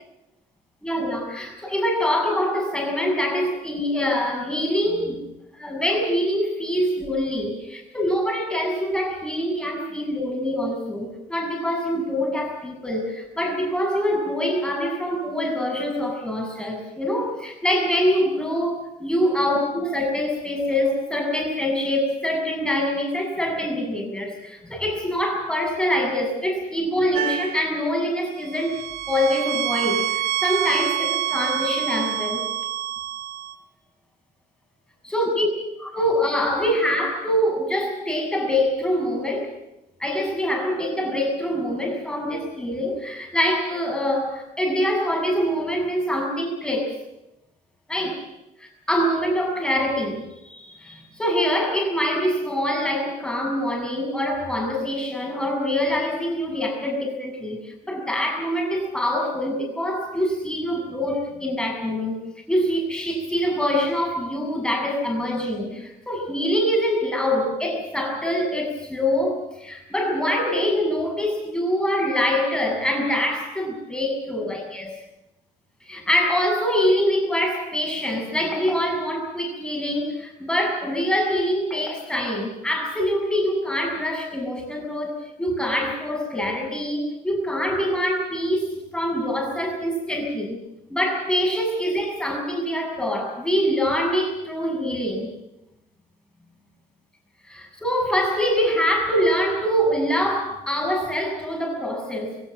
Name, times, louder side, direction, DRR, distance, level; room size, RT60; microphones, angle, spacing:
voice 1, 0.8-5.2 5.5-32.5 35.1-35.5 35.8-39.6 40.0-46.9 47.9-48.3 48.6-62.1 62.5-74.9 75.8-90.6 90.9-95.3 97.5-102.4, equal, 5° left, 1 dB, 6.9 m, -24 dB
sound 1, 27.1-27.7 28.4-33.5, right 12 dB, 85° right, 1.9 m, -27 dB
22.0 x 18.0 x 7.8 m, 0.89 s
cardioid pair, 160°, 14 cm